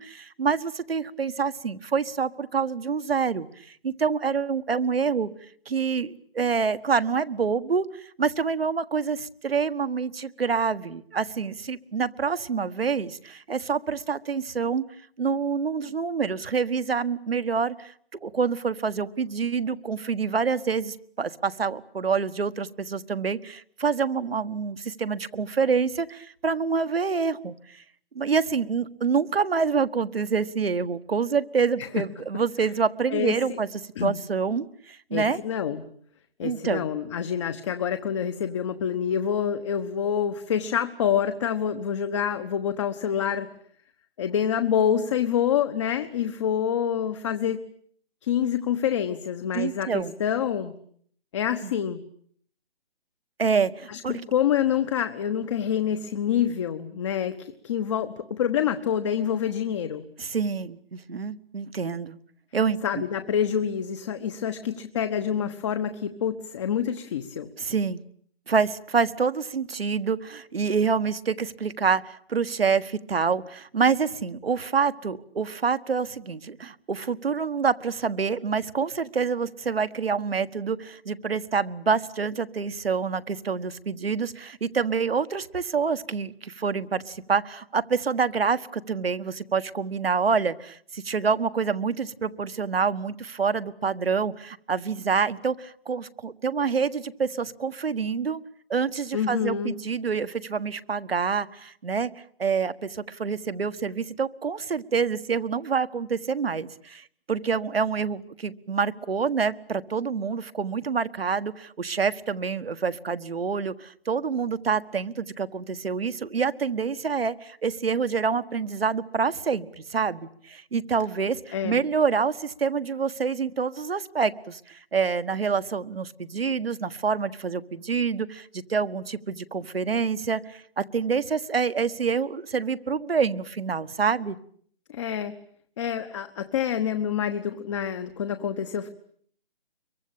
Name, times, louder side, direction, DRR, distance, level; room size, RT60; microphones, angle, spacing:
voice 1, 0.0-5.3 5.6-14.8 15.2-17.9 18.2-27.8 28.1-33.7 34.0-35.4 36.4-36.9 49.5-50.2 51.6-51.7 53.4-54.2 60.2-62.2 62.5-63.0 67.6-68.0 68.5-98.4 98.7-102.1 102.4-134.4, right 5 dB, 75° right, 12 dB, 1.6 m, -27 dB
voice 2, 33.1-33.6 34.0-34.2 35.1-35.8 36.4-43.5 44.2-47.6 48.2-50.7 51.3-52.0 53.9-60.0 62.8-67.5 99.1-99.7 121.5-121.8 134.9-135.3 135.8-138.9, left 9 dB, 30° left, 8 dB, 1.2 m, -27 dB
26.0 x 23.5 x 8.7 m, 0.62 s
hypercardioid pair, 155°, 30 cm